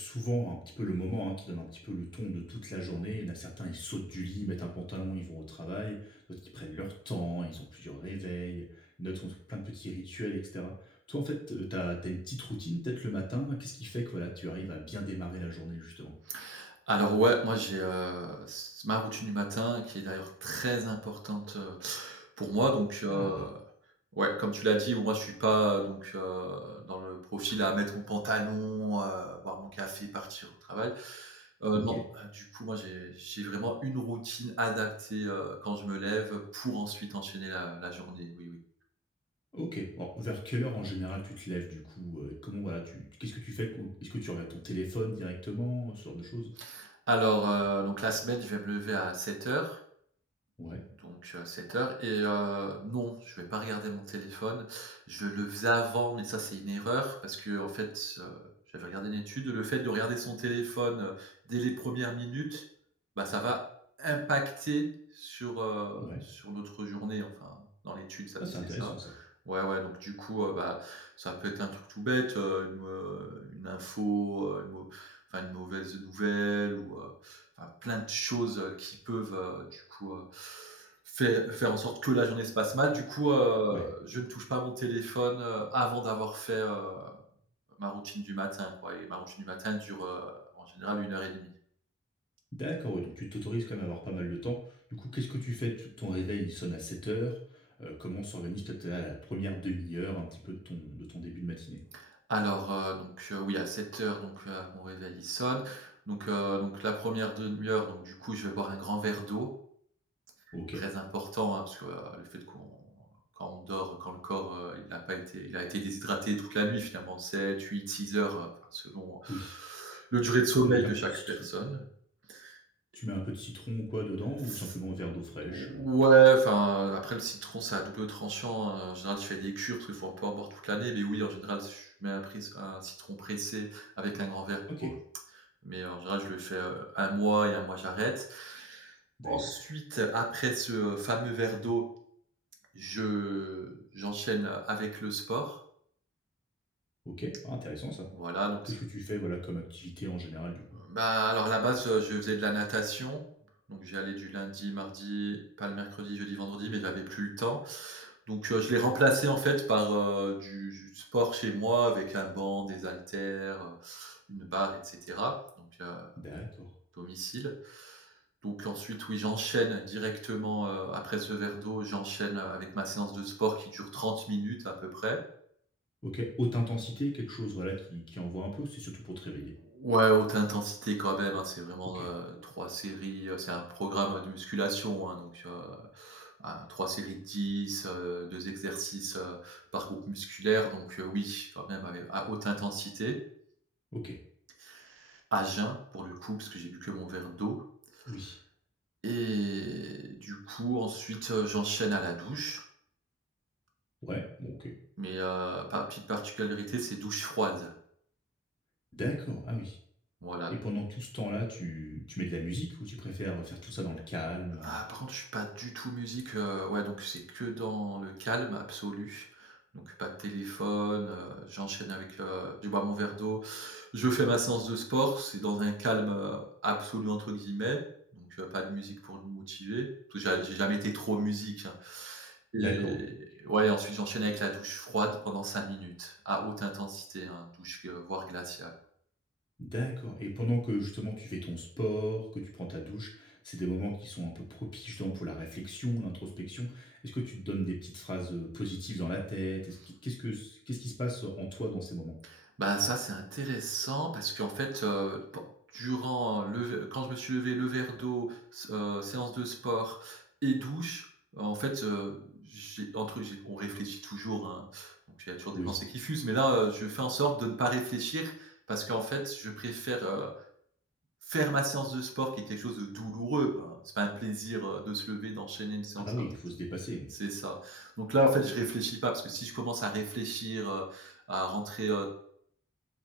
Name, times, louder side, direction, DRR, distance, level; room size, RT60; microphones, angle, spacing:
voice 1, 0.0-6.2 6.5-16.1 23.1-23.5 31.7-32.0 39.5-46.5 50.6-50.8 66.0-66.2 68.4-69.1 83.7-83.8 92.6-94.6 94.9-101.8 110.5-110.8 119.3-119.6 120.6-120.8 121.1-121.2 122.9-125.9 134.8-134.9 139.2-139.4 147.0-148.0 148.7-150.6 166.2-166.7 176.0-179.5 181.8-182.1 193.9-194.2 198.1-198.4 204.0-204.7 208.9-209.8 210.5-214.8 232.6-233.0 239.6-249.8 250.0-252.1 265.5-265.8 276.0-277.1, equal, 25° left, -1 dB, 1.0 m, -36 dB
voice 2, 16.3-23.5 24.2-38.6 46.6-49.8 51.0-62.6 63.2-63.6 64.0-68.5 68.8-68.9 69.5-80.9 81.1-87.2 87.8-91.5 101.9-109.5 110.8-112.9 113.4-121.9 122.3-122.6 125.5-134.9 135.3-138.9 139.2-141.9 142.7-145.6 148.1-148.7 150.8-153.2 153.7-164.8 165.1-166.1 167.0-168.1 168.4-175.2 179.8-193.2 194.6-197.6 198.0-198.2 199.0-202.6 205.0-207.7 210.2-210.5 214.6-227.8 228.1-233.0 233.4-238.7 252.2-255.4 255.7-261.0 261.3-264.9 265.3-270.3 271.3-276.2 277.2-282.1, right 2 dB, 85° right, 3 dB, 0.8 m, -32 dB
4.9 x 3.3 x 2.9 m, 0.63 s
head